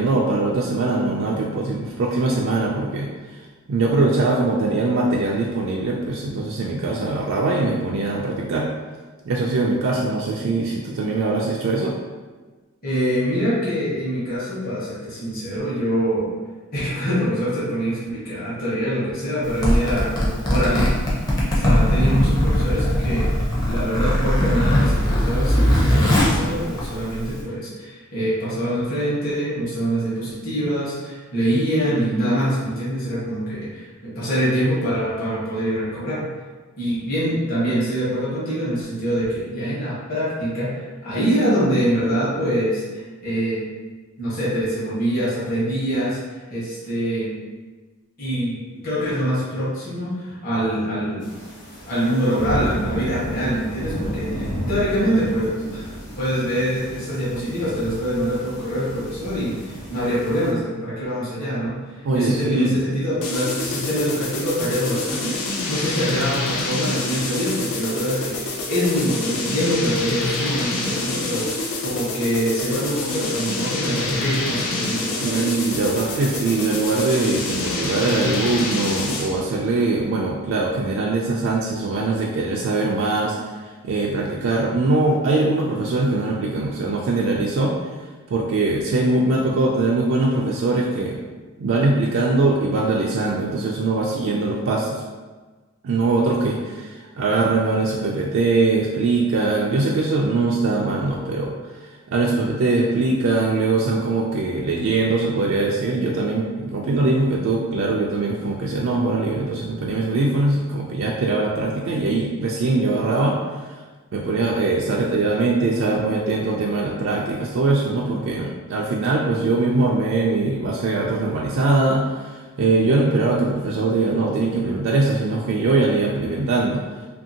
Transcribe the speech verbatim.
No, para la otra semana, no, nada que pues, próxima semana, porque yo aprovechaba como tenía el material disponible, pues entonces en mi casa agarraba y me ponía a practicar. Eso ha sido en mi casa, no sé si, si tú también habrás hecho eso. Eh, mira que en mi caso, para serte sincero, yo cuando el profesor se ponía a explicar teoría, lo que sea, para mí era órale. O sea, tenía muchos profesores que la verdad por ganas solamente pues eh, pasaban al frente, mostraban las diapositivas, leían y nada más, ¿me entiendes? Era como que eh, pasar el tiempo para, para poder ir a cobrar. Y bien, también estoy de acuerdo contigo en el sentido de que ya en la práctica, ahí era donde en verdad pues eh, no sé, te desenvolvías, aprendías, este, y creo que es lo más próximo al, al, al mundo laboral, a la vida real, ¿me entiendes? Porque teóricamente pues, puedes ver estas diapositivas, te las puedes mandar por correo al profesor y no habría problemas, ¿para qué vamos allá, no? Oye, En sí, ese, en ese sentido, el sistema educativo falló bastante. No sé si habrá otras cosas así en serio, porque la verdad es muy importante, y es muy importante, es muy importante, pero como que se va a buscar a lo mejor en el currículum, y la verdad que sí, en lugar de motivar al alumno o hacerle, bueno, claro, generarle esas ansias o ganas de querer saber más, eh, practicar, no, hay algunos profesores que no lo aplican, o sea, no generalizo, porque sí hay muy- me ha tocado tener muy buenos profesores que van explicando y van realizando, entonces uno va siguiendo los pasos. No otros que agarran, hablan su P P T, explican. Yo sé que eso no está mal, ¿no? Pero hablan su P P T, explican, luego están como que leyendo, se podría decir. Yo también opino lo mismo que tú, claro, yo también como que decía, no, bueno, entonces me ponía mis audífonos, como que ya esperaba la práctica y ahí recién yo agarraba, me ponía a estar detalladamente, estar muy atento al tema de las prácticas, todo eso, ¿no? Porque al final, pues yo mismo armé mi base de datos normalizada, eh, yo no esperaba que el profesor diga, no, tiene que implementar eso, sino que yo ya la iba implementando.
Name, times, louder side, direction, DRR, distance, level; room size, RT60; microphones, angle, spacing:
voice 1, 0.0-3.4 3.7-8.7 9.3-12.0 62.0-62.7 75.2-83.3 83.8-87.7 88.3-91.2 91.6-95.0 95.8-101.5 102.1-113.3 113.7-113.8 114.1-126.8, right 3 dB, 60° right, -2 dB, 0.3 m, -22 dB
voice 2, 12.8-16.3 16.7-20.9 21.5-36.2 36.8-43.6 44.2-46.2 46.5-47.3 48.2-51.3 51.9-55.9 56.2-61.7 62.1-65.4 65.7-75.6, equal, 45° left, -9 dB, 1.0 m, -24 dB
Zipper (clothing), 19.4-27.4, equal, 20° left, 0.5 m, -20 dB
sound 1, 51.2-60.5, equal, 90° left, 0.9 m, -32 dB
sound 2, 63.2-79.4, left 2 dB, 70° left, 0.5 m, -27 dB
2.7 x 2.6 x 2.7 m, 1.3 s
head